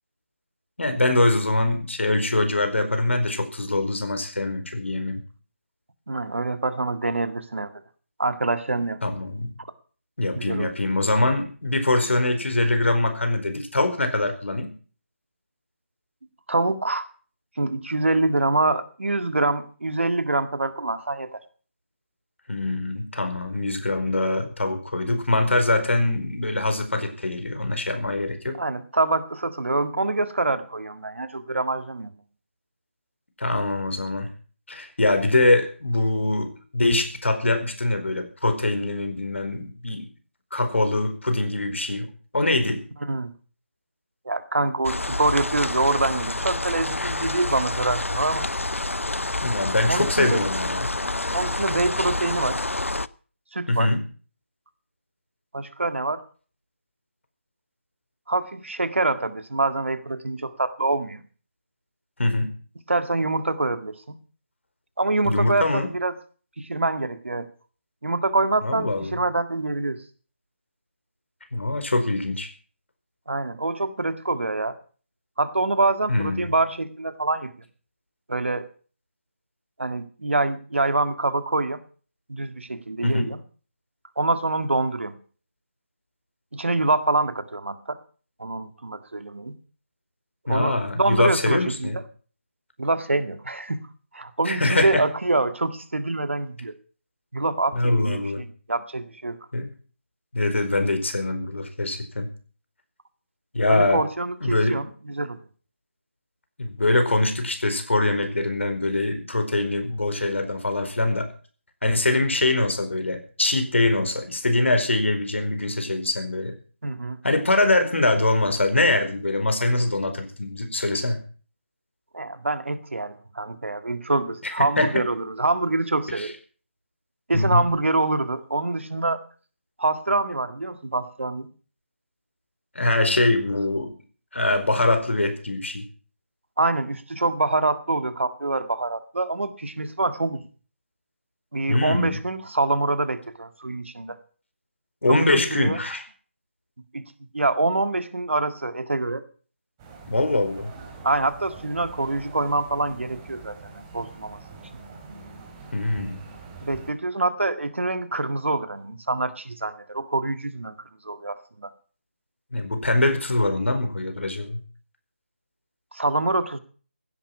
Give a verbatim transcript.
Yani ben de o yüzden o zaman şey ölçüyü o civarda yaparım. Ben de çok tuzlu olduğu zaman sevmiyorum, çok yiyemiyorum. Aynen, öyle yaparsan bak deneyebilirsin evde de. Arkadaşlarınla yap. Tamam. Güzel Yapayım, olur. yapayım. O zaman bir porsiyona iki yüz elli gram makarna dedik. Tavuk ne kadar kullanayım? Tavuk şimdi iki yüz elli grama yüz gram, yüz elli gram kadar kullansan yeter. Hmm, tamam. yüz gram da tavuk koyduk. Mantar zaten böyle hazır pakette geliyor. Ona şey yapmaya gerek yok. Aynen, tabakta satılıyor. Onu göz kararı koyuyorum ben ya. Çok gramajlamıyorum. Tamam o zaman. Ya bir de bu değişik bir tatlı yapmıştın ya, böyle proteinli mi bilmem, bir kakaolu puding gibi bir şey. O neydi? Hmm. Ya kanka, o spor yapıyoruz ya, oradan geliyor. Çok da lezzetli değil bana sorarsan ama Ya ben onun çok içinde, seviyorum onu ya. onun içinde whey proteini var. Hı Süt var. hı. Başka ne var? Hafif şeker atabilirsin. Bazen whey proteini çok tatlı olmuyor. Hı hı. İstersen yumurta koyabilirsin. Ama yumurta Yumurta koyarsan mı? biraz pişirmen gerekiyor. Evet. Yumurta Allah koymazsan Allah. pişirmeden de yiyebiliyorsun. Aa, çok ilginç. Aynen. O çok pratik oluyor ya. Hatta onu bazen protein Hmm. bar şeklinde falan yapıyor. Böyle hani yay, yayvan bir kaba koyuyorum. Düz bir şekilde Hı hı. yayıyorum. Ondan sonra onu donduruyorum. İçine yulaf falan da katıyorum hatta. Onu unuttum bak söylemeyi. Onu Aa, yulaf donduruyorsun o seviyor musun ya? şekilde. Yulaf sevmiyorum. Onun içinde akıyor ama çok hissedilmeden gidiyor. Yulaf at Allah gibi bir Allah. şey. Yapacak bir şey yok. Evet, evet, ben de hiç sevmem yulaf gerçekten. Öyle Ya porsiyonlu böyle kesiyorsun. Güzel oluyor. böyle konuştuk işte spor yemeklerinden, böyle proteinli bol şeylerden falan filan da. Hani senin bir şeyin olsa, böyle cheat day'in olsa, istediğin her şeyi yiyebileceğin bir gün seçebilsen böyle. Hı hı. Hani para derdin de olmasa ne yerdin böyle? Masayı nasıl donatırdın? Söylesene. Ne ya, ben et yerim kanka ya. Benim çok basit. Hamburger oluruz. Hamburgeri çok severim. Hı Kesin hı. hamburgeri olurdu. Onun dışında pastrami var, biliyor musun pastrami? Her şey bu e, baharatlı bir et gibi bir şey. Aynen, üstü çok baharatlı oluyor. Kaplıyorlar baharatlı ama pişmesi falan çok uzun. Bir on beş Hmm. gün salamurada bekletiyorsun suyun içinde. Çok iyi on beş gün. pişiriyor. İki- Ya on on beş gün arası ete göre. Allah Allah. Aynen, hatta suyuna koruyucu koyman falan gerekiyor zaten. Yani bozulmaması için. Hmm. Bekletiyorsun, hatta etin rengi kırmızı olur. Hani insanlar çiğ zanneder. O koruyucu yüzünden kırmızı oluyor aslında. Ne, bu pembe bir tuz var, ondan mı koyuyorlar acaba? Salamura tuz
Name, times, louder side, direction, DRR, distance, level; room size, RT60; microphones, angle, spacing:
voice 1, 0.8-5.2 9.0-9.5 10.2-14.7 22.5-28.6 33.4-34.3 34.7-40.0 40.5-42.8 49.4-50.9 53.7-54.0 62.2-62.5 65.2-65.9 68.6-69.2 71.5-72.5 76.1-76.5 83.0-83.3 90.5-92.0 94.4-95.0 97.7-98.4 99.5-99.7 100.3-102.3 103.5-104.0 104.4-104.8 106.6-111.3 111.8-116.5 117.2-121.2 124.6-124.9 126.2-126.3 127.3-127.6 132.7-133.9 134.3-135.9 141.7-142.2 145.0-146.0 150.1-150.7 155.7-156.3 162.5-164.6, left 2 dB, 70° left, 8 dB, 4.7 m, -23 dB
voice 2, 6.1-7.7 8.2-9.0 10.3-10.7 16.5-17.1 17.6-21.4 28.6-32.1 43.0-43.3 44.3-48.5 49.9-50.5 51.3-52.6 53.5-53.9 55.5-56.2 58.3-61.2 62.9-64.2 65.0-66.1 66.6-67.5 68.0-70.0 73.3-74.8 75.4-77.5 78.3-78.7 79.8-81.8 82.3-83.4 84.2-85.2 86.5-88.0 88.4-89.5 90.5-92.0 92.8-93.8 94.1-96.8 97.3-99.4 103.7-105.4 116.8-117.2 122.1-126.3 127.3-129.2 129.8-131.5 136.6-140.5 141.5-144.2 145.1-145.8 146.9-147.0 147.3-149.2 151.0-154.4 156.6-160.8 161.0-161.7 165.9-166.6, right 2 dB, 70° right, 10 dB, 1.9 m, -25 dB
sound 1, 44.8-53.1, left 2 dB, 90° left, 0.7 m, -28 dB
sound 2, 149.8-156.9, right 4 dB, 20° right, 3.2 m, -43 dB
16.0 x 11.0 x 6.1 m, 0.41 s
figure-of-eight pair, 160°, 7 cm